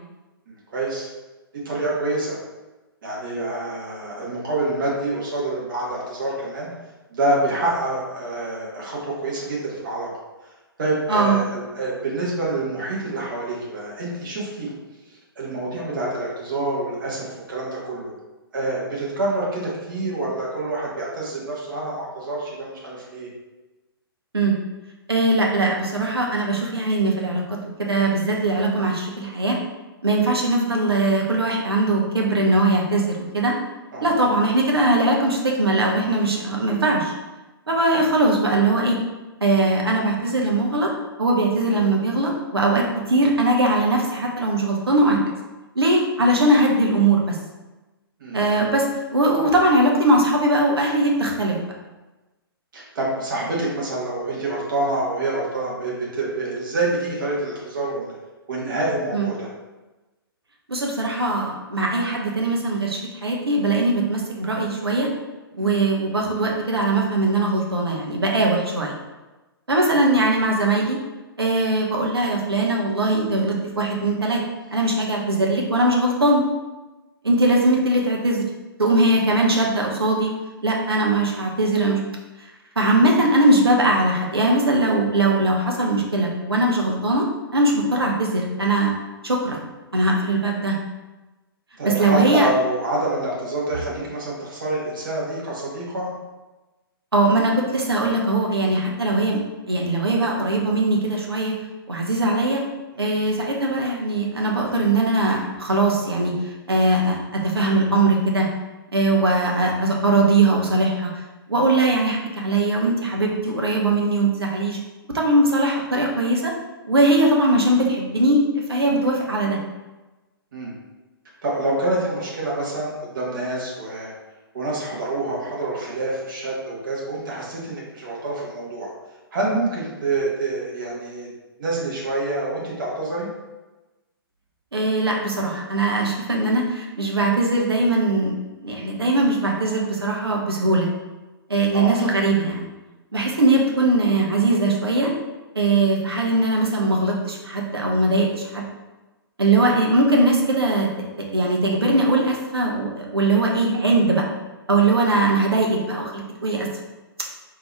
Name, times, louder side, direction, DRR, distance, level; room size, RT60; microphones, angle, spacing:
voice 1, 0.5-1.1 1.5-2.4 3.0-6.7 7.1-10.1 10.8-14.7 15.3-18.2 18.5-23.3 33.9-34.1 48.2-48.4 52.7-58.1 58.5-59.5 65.6-65.7 91.8-96.1 102.9-103.1 120.5-120.7 121.4-124.1 124.5-128.9 129.3-131.3 131.6-133.3 141.7-141.9 155.1-155.2, right 2 dB, 55° right, -4 dB, 1.5 m, -27 dB
voice 2, 25.1-29.6 30.0-33.5 34.0-37.1 37.7-39.0 39.4-40.9 41.2-45.2 45.7-47.4 48.3-51.6 59.1-59.3 60.7-65.1 65.6-68.9 69.7-71.0 71.4-74.4 74.7-76.4 77.2-78.4 78.8-80.3 80.6-82.0 82.8-87.3 87.5-88.9 89.2-89.6 89.9-90.8 91.8-92.5 97.1-99.4 99.7-101.5 101.9-102.6 103.0-108.5 108.9-111.1 111.5-114.8 115.1-116.5 116.8-118.4 118.7-119.6 134.7-138.4 138.6-140.9 141.5-142.6 143.1-145.1 145.5-148.7 149.4-150.9 151.3-154.2 154.7-156.7, right 2 dB, 80° right, -1 dB, 0.9 m, -20 dB
4.3 x 2.8 x 3.3 m, 1.1 s
figure-of-eight pair, 120°, 13 cm